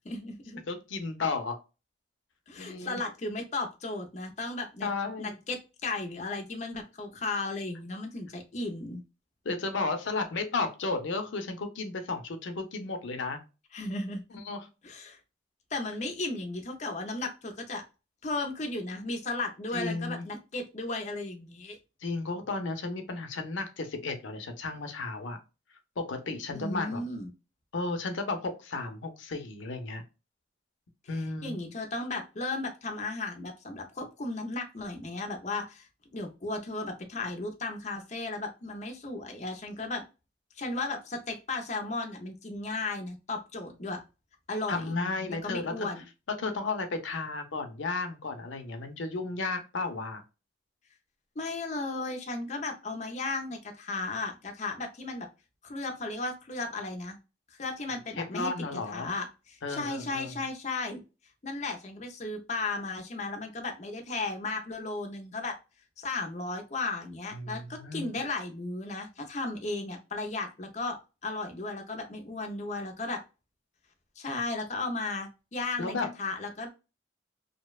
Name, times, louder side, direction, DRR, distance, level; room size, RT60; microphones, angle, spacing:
voice 1, 0.1-0.6 2.5-4.9 5.2-9.0 13.7-14.4 14.8-15.2 15.7-17.8 18.2-21.8 26.5-27.3 31.4-40.0 40.6-44.0 44.5-45.0 45.3-46.0 51.4-55.3 55.6-57.2 57.6-59.3 59.5-61.0 61.4-65.6 66.0-71.0 71.2-73.2 74.2-76.7, left 3 dB, 40° left, 4 dB, 0.6 m, -35 dB
voice 2, 0.7-1.5 2.6-3.0 4.8-5.4 9.4-13.4 14.5-14.6 19.7-20.3 22.0-25.4 26.0-27.1 27.7-30.0 31.1-31.6 44.7-45.9 46.4-50.2 58.2-59.1 59.6-60.4 67.3-68.2 75.8-76.1, left 3 dB, 90° left, 6 dB, 0.6 m, -33 dB
2.7 x 2.1 x 2.3 m, 0.29 s
head